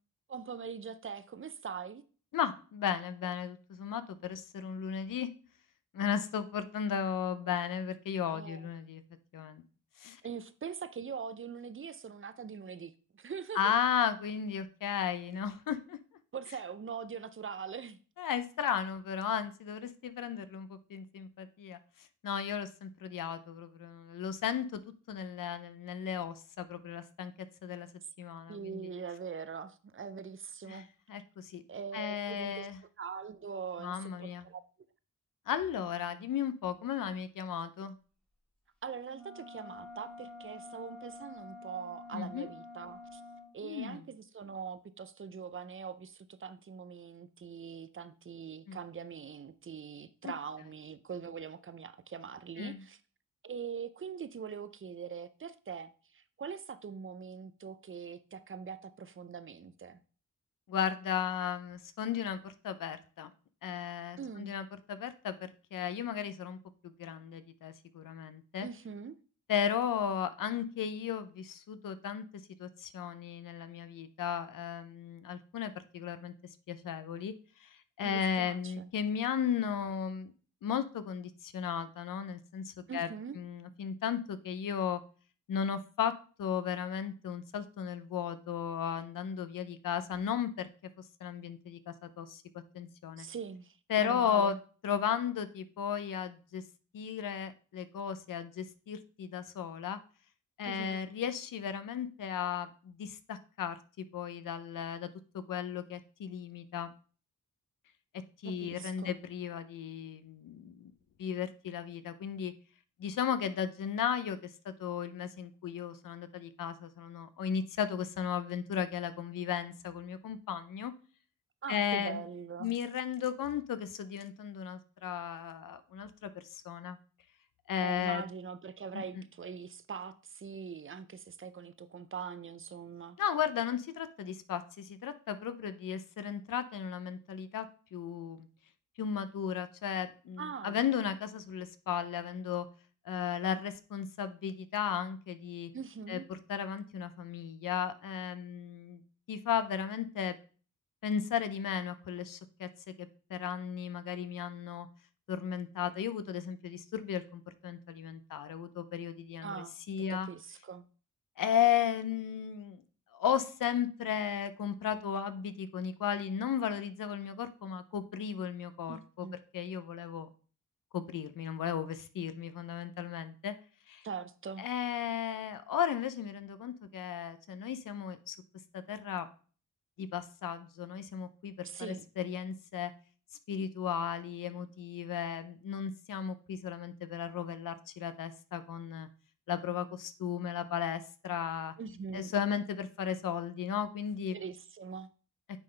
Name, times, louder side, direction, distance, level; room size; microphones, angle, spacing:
voice 1, 0.3-2.0 8.3-8.7 10.2-13.6 16.3-18.0 28.5-30.9 31.7-32.7 33.0-34.6 38.8-43.2 43.5-53.0 53.4-60.0 64.2-64.5 68.6-69.2 78.0-78.9 82.9-83.4 93.2-94.6 100.6-101.0 108.4-109.2 121.6-122.7 127.8-133.2 140.4-140.8 145.7-146.3 159.4-159.7 160.1-160.9 168.9-169.4 174.0-174.7 181.6-182.1 191.8-192.3 194.3-195.1, right 6 dB, 40° right, 0.5 m, -42 dB
voice 2, 2.3-5.3 5.9-9.0 9.3-9.6 10.0-10.2 13.5-16.0 18.2-21.8 22.2-24.8 25.1-27.3 27.6-27.9 28.2-28.9 30.7-31.6 31.9-32.8 33.8-34.5 35.5-37.9 42.1-42.5 43.6-44.0 48.7-48.8 50.2-50.3 52.6-52.8 60.7-63.3 63.6-66.6 67.0-68.7 69.5-72.2 72.6-76.3 76.7-77.3 77.6-77.7 78.0-80.3 80.6-83.1 83.4-85.0 85.5-86.1 86.4-90.7 91.2-92.4 92.7-93.3 93.9-94.5 94.8-96.6 96.9-100.0 100.6-105.1 105.3-106.9 108.4-110.9 111.2-112.5 113.0-114.4 114.7-120.9 121.7-122.2 122.6-127.0 127.7-128.2 128.9-129.0 133.2-138.4 139.0-142.7 143.1-145.7 146.1-149.0 149.3-150.4 151.0-152.7 153.3-154.9 155.3-159.5 159.9-160.3 161.4-162.8 163.1-169.3 169.5-170.3 170.9-173.5 173.9-174.1 174.6-178.4 178.7-179.3 180.0-182.9 183.5-189.1 189.5-191.7 192.1-194.4, left 8 dB, 90° left, 0.6 m, -35 dB
sound 1, 39.1-43.5, left 2 dB, 5° left, 1.7 m, -48 dB
8.9 x 3.8 x 3.2 m
cardioid pair, 70°, 32 cm